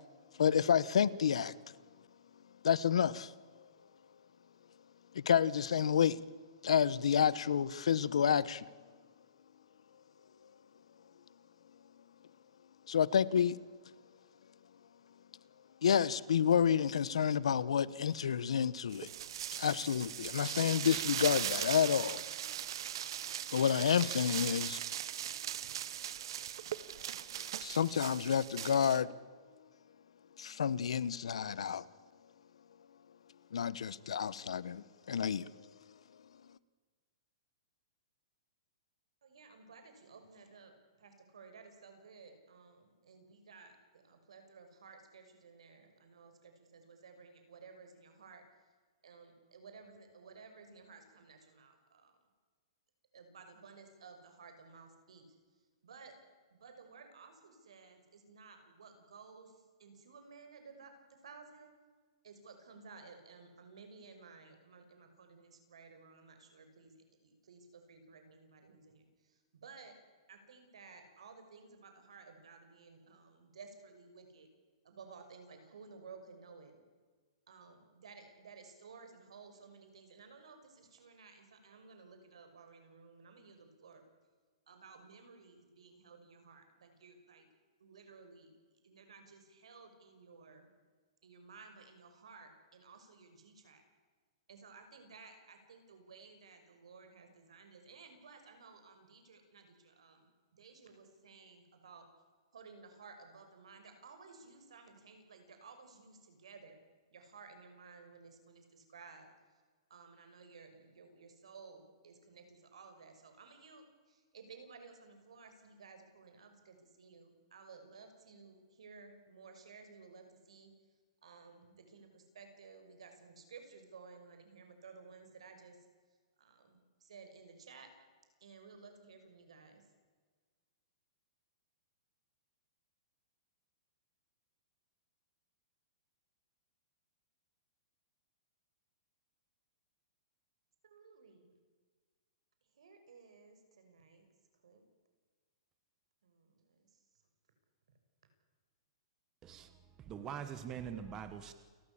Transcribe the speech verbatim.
But if I think the act, that's enough. It carries the same weight as the actual physical action. So I think we, yes, be worried and concerned about what enters into it. Absolutely. I'm not saying disregard that at all. But what I am saying is sometimes we have to guard from the inside out, not just the outside in. And I yield. Yeah, I'm glad that you opened that up, Pastor Corey. That is so good. Um, and we got a plethora of heart scriptures in there. I know scripture says whatever in your, whatever is in your heart, um, whatever whatever is in your heart is coming out your mouth. Um, by the abundance of the heart, the mouth speaks. But but the word also says it's not what goes into a man that defiles him, it's what comes out. Um, maybe in my, my in my quoting this right or wrong, I'm not sure. Please please feel free to correct me, anybody who's in here. But I think that all the things about the heart, about being um, desperately wicked, above all things, like who in the world could know it? Um, that it that it stores and holds so many things. And I don't know if this is true or not. And, so, and I'm gonna look it up while we're in the room, and I'm gonna yield the floor about memories being held in your heart. Like you're like literally, they're not just held in your in your mind, but in your heart, and also your G-track. And so I think that I think the way that the Lord has designed this, and plus I know um Deidre, not Deidre, um Deja was saying about holding the heart above the mind. They're always used simultaneously, like they're always used together. Your heart and your mind when it's when it's described. Um, and I know your your your soul is connected to all of that. So I'm gonna yield. If anybody else on the floor, I see you guys pulling up. It's good to see you. I would love to hear more shares. We would love to see um, the kingdom perspective. We got some scriptures going on in here. I'm gonna throw the ones that I just um, said in the chat, and we would love to hear from you guys. Absolutely. Here is tonight's clip. Um, the wisest man in the Bible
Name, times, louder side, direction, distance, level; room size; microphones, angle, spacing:
voice 1, 0.4-1.5 2.6-3.3 5.1-6.2 6.6-8.7 12.9-13.6 15.8-19.1 19.6-22.2 23.5-24.8 27.6-29.1 30.4-31.9 33.5-35.5, left 8 dB, 90° left, 1.1 m, -29 dB
sound 1, 18.9-29.0, right 11 dB, 50° right, 0.9 m, -39 dB
voice 2, 39.2-48.4 49.0-52.2 53.1-55.2 55.5-56.2 56.5-61.7 62.2-70.0 70.3-74.5 74.8-76.8 77.5-84.0 84.7-87.5 87.8-88.6 88.8-90.7 91.2-93.8 94.5-102.1 102.5-106.8 107.1-109.3 109.9-120.7 121.2-125.9 126.4-127.9 128.4-129.8 140.8-141.5 142.7-144.3 144.6-144.8 146.2-147.0 147.9-148.0, right 4 dB, 90° right, 6.1 m, -56 dB
voice 3, 149.4-151.5, right 8 dB, 15° right, 1.2 m, -44 dB
29.0 x 14.5 x 8.8 m
hypercardioid pair, 175°, 3 cm